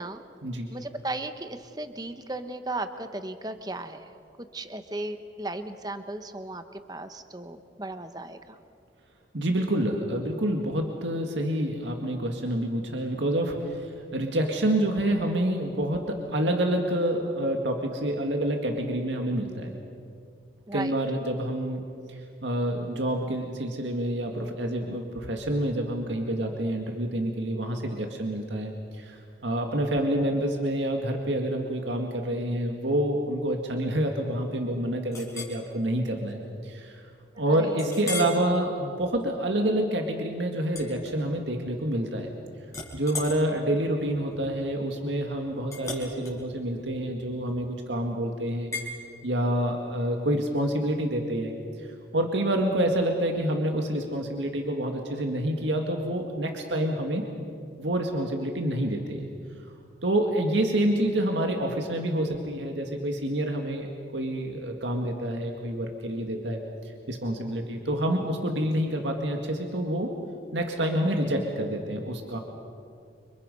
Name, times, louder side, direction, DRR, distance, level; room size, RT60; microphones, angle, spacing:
voice 1, 0.7-4.1 4.5-6.6 6.9-8.6 20.7-20.9 37.5-37.8, right 2 dB, 20° right, 9 dB, 1.1 m, -36 dB
voice 2, 9.3-19.7 20.7-29.2 29.4-36.9 37.4-42.3 42.9-48.7 49.2-51.9 52.1-57.2 57.8-59.2 60.0-66.6 67.1-70.1 70.5-72.4, right 1 dB, 80° right, 2 dB, 2.1 m, -28 dB
Chink clink, 35.1-35.6 36.1-36.3 36.8-36.9 37.8-38.4 38.9-39.2 40.7-41.6 42.0-42.4 42.7-47.8 48.7-48.9, left 3 dB, 15° left, 5.0 m, -38 dB
29.5 x 26.5 x 5.5 m, 2.4 s
head